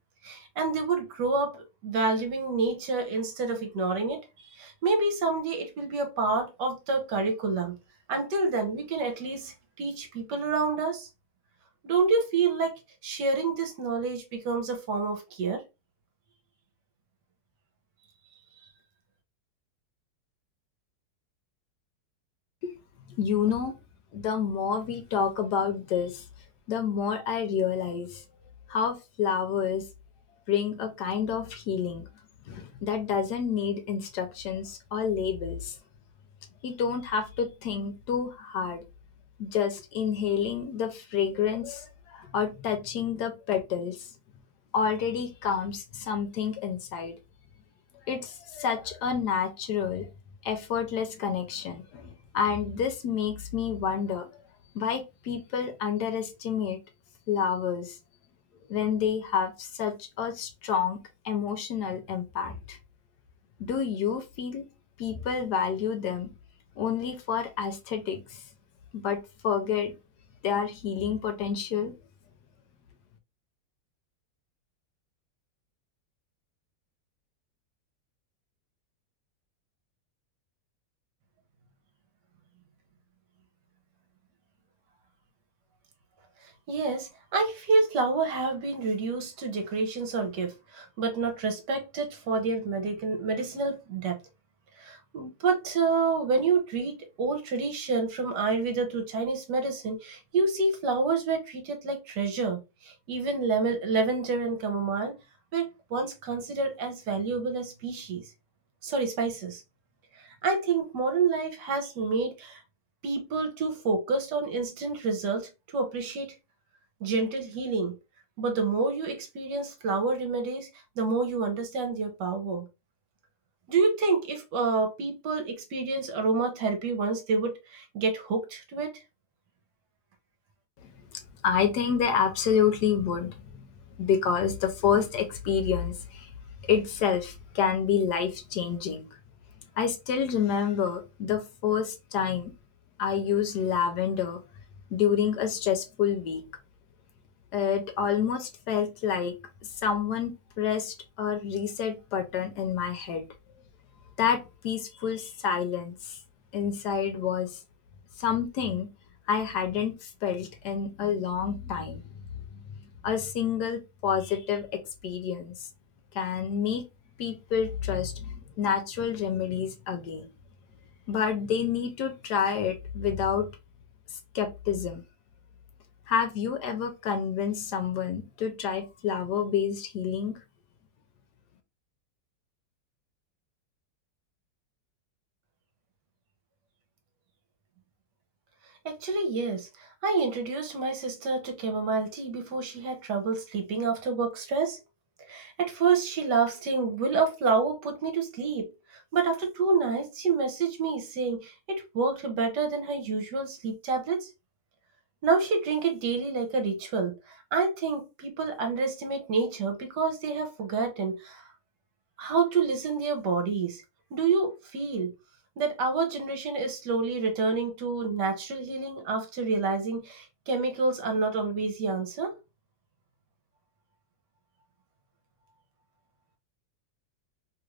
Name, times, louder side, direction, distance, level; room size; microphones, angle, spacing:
voice 1, 0.2-7.7 8.1-11.1 11.8-12.7 13.0-15.6 86.7-94.2 94.8-105.2 105.5-108.2 108.8-109.6 110.2-112.6 113.0-116.3 117.0-118.0 118.4-120.7 121.0-122.7 123.7-128.9 188.8-194.8 195.3-204.3 205.2-211.5 212.2-213.8 214.1-215.1 215.6-222.3, right 4 dB, 70° right, 1.4 m, -28 dB
voice 2, 23.2-23.7 24.1-26.2 26.7-28.2 28.7-29.9 30.5-32.1 32.5-35.7 36.6-38.8 39.4-44.1 44.7-47.2 48.1-50.1 50.4-54.4 54.7-56.8 57.3-58.0 58.7-61.0 61.2-62.8 63.6-64.6 65.0-66.3 66.8-68.4 68.9-69.9 70.4-71.9 131.1-133.7 134.0-136.3 136.6-139.2 139.8-142.5 143.0-144.4 144.9-146.4 147.5-149.4 149.8-153.2 154.2-156.2 156.5-157.6 158.2-158.9 159.3-162.0 163.0-164.7 165.0-165.7 166.1-166.8 167.2-170.3 171.1-173.5 174.3-175.0 176.1-180.4, left 7 dB, 75° left, 1.1 m, -28 dB
3.1 x 2.5 x 3.0 m
omnidirectional pair, 1.9 m